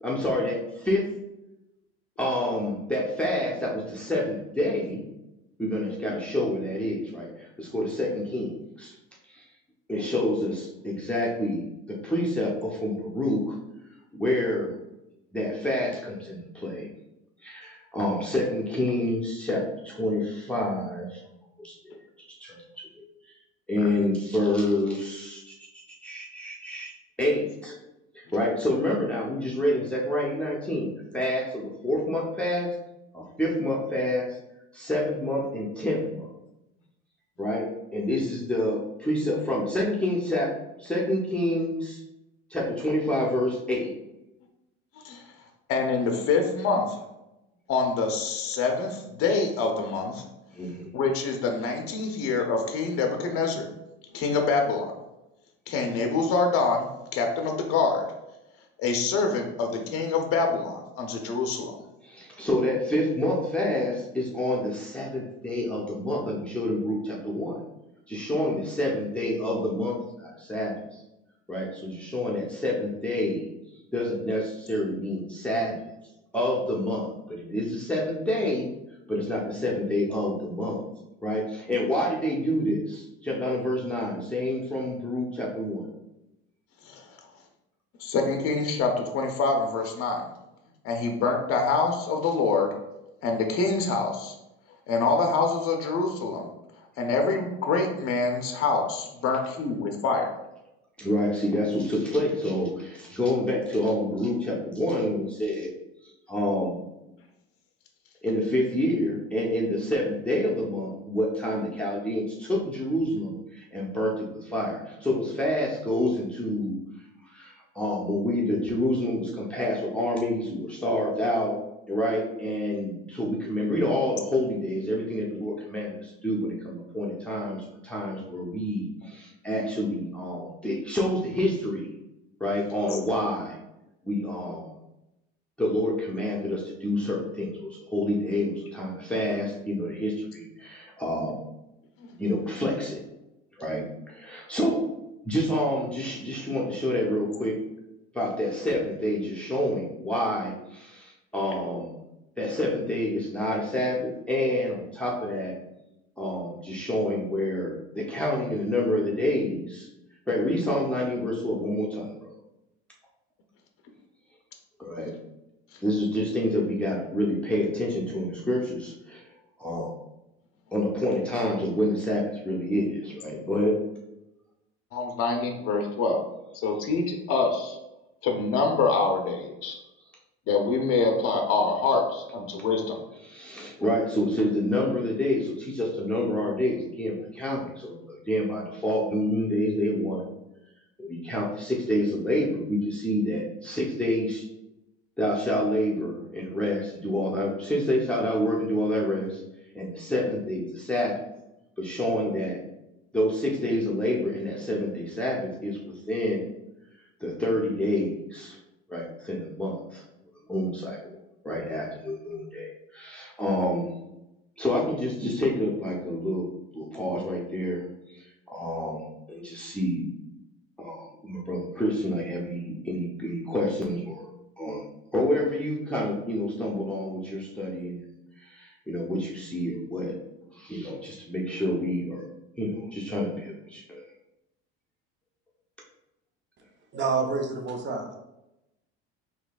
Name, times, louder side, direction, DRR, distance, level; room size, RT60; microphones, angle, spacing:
voice 1, 0.0-1.1 2.2-5.0 5.6-8.9 9.3-9.4 9.9-13.6 14.1-14.7 15.3-16.9 17.4-21.2 21.6-22.0 22.3-22.9 23.7-25.7 26.0-26.9 27.2-27.8 28.1-32.7 33.1-34.4 34.7-36.3 37.4-40.5 40.8-42.0 42.5-43.9 50.5-50.9 62.0-67.6 68.1-71.0 71.5-73.5 73.9-75.8 76.3-78.7 79.1-80.8 81.2-85.9 101.0-105.7 106.3-106.8 108.2-116.8 117.3-121.6 121.9-131.9 132.4-133.6 134.0-134.7 135.6-141.4 142.2-143.0 143.6-144.8 145.2-147.6 148.1-152.0 152.4-155.5 156.2-159.9 160.3-162.3 164.8-165.1 165.8-169.2 169.6-169.9 170.7-173.8 183.2-190.3 191.0-194.5 195.2-199.4 199.7-201.1 201.8-202.6 203.1-206.4 207.2-208.6 208.9-210.0 210.5-211.1 211.4-213.9 214.6-216.5 216.7-217.8 218.1-218.2 218.5-219.0 219.3-220.0 220.8-224.3 224.6-224.8 225.1-228.0 228.4-230.1 230.5-232.3 232.6-234.0, left 1 dB, 5° left, -4 dB, 0.7 m, -28 dB
voice 2, 45.7-47.0 47.7-50.2 50.9-53.7 54.1-54.9 55.7-58.1 58.8-61.7 86.9-87.1 88.0-90.2 90.8-92.7 93.2-94.3 94.9-96.5 97.0-100.3 174.9-176.2 176.5-177.8 178.2-179.8 180.5-182.9, left 4 dB, 45° left, 3 dB, 0.6 m, -25 dB
voice 3, 236.9-238.1, right 4 dB, 35° right, 4 dB, 0.7 m, -28 dB
4.0 x 2.7 x 2.3 m, 0.90 s
hypercardioid pair, 80°, 33 cm